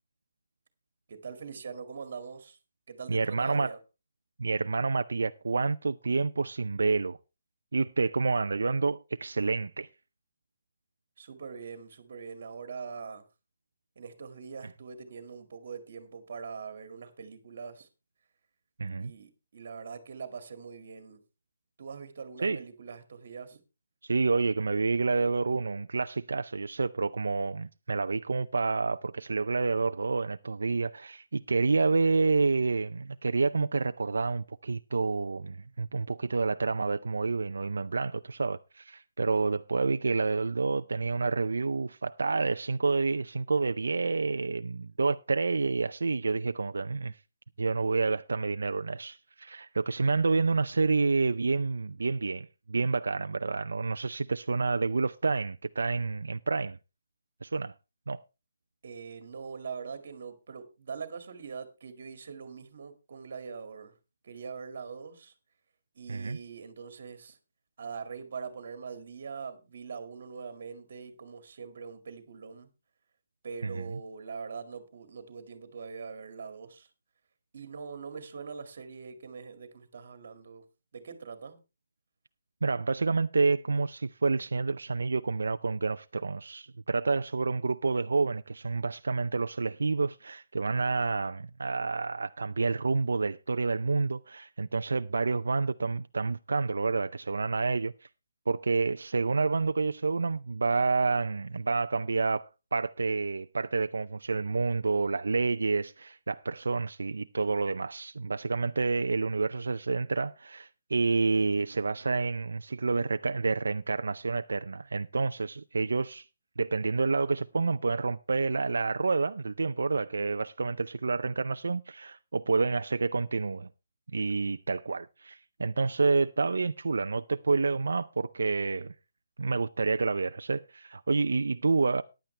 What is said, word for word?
¿Qué tal, Feliciano? ¿Cómo andamos? ¿Qué tal Mi de tu hermano, Ma- Italia? mi hermano Matías, ¿cuánto tiempo sin velo? ¿Y usted cómo anda? Yo ando excelente. Súper bien, súper bien. Ahora, en estos días Mm, estuve teniendo un poco de tiempo para ver unas películas ujú. y, y la verdad que la pasé muy bien. ¿Tú has visto algunas Sí, películas estos días? sí, oye, que me vi Gladiador uno, un clasicazo, yo sé, pero como me la vi como para, porque salió Gladiador dos en estos días, y quería ver, quería como que recordar un poquito, un, un poquito de la trama, ver cómo iba y no irme en blanco, tú sabes. Pero después vi que Gladiador dos tenía una review fatal, cinco de diez, cinco de diez, dos estrellas y así, y yo dije como que "Mm, yo no voy a gastarme dinero en eso". Lo que sí me ando viendo una serie bien, bien, bien, bien bacana, en verdad. No, no sé si te suena The Wheel of Time, que está en, en Prime. ¿Te suena? No. Eh, no, la verdad que no, pero da la casualidad que yo hice lo mismo con Gladiador. Quería ver la dos Ujú. y entonces agarré y para ponerme al día, vi la uno nuevamente y como siempre un peliculón. Ujú. Pero la verdad no, pu- no tuve tiempo todavía de ver la dos. Y no, no me suena la serie que me, de que me estás hablando. ¿De qué trata? Mira, básicamente es como si fuera El Señor de los Anillos combinado con Game of Thrones. Trata de sobre un grupo de jóvenes que son básicamente los elegidos que van a, a- a cambiar el rumbo de la historia del mundo. Entonces varios bandos están están buscándolo, ¿verdad? Que se unan a ellos. Porque según el bando que ellos se unan, van, van a cambiar parte, parte de cómo funciona el mundo, las leyes, las personas y, y todo lo demás. Básicamente el universo se centra y se basa en un ciclo de, reca- de reencarnación eterna. Entonces, ellos, dependiendo del lado que se pongan, pueden romper la, la rueda del tiempo, ¿verdad? Que es básicamente el ciclo de la reencarnación, o pueden hacer que continúe y tal cual. Entonces, está bien chula, no te spoileo más porque me gustaría que la vieras, ¿eh? Oye, ¿y, y tú, ah,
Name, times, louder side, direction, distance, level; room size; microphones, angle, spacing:
voice 1, 1.1-2.6 2.9-3.8 11.2-13.2 14.0-17.9 19.0-21.2 21.8-23.6 58.8-63.9 64.2-65.3 65.9-67.4 67.8-72.7 73.4-76.9 77.5-80.6 80.9-81.6, right 5 dB, 35° right, 2.0 m, -42 dB
voice 2, 3.1-3.7 4.4-7.2 7.7-9.9 18.8-19.1 22.4-22.6 24.0-47.2 47.6-56.8 57.4-57.7 58.1-58.2 66.1-66.4 73.6-73.8 82.6-97.9 98.5-116.2 116.6-123.7 124.1-128.9 129.4-132.0, right 4 dB, 75° right, 0.5 m, -29 dB
15.0 x 10.0 x 3.3 m
hypercardioid pair, 180°, 0 cm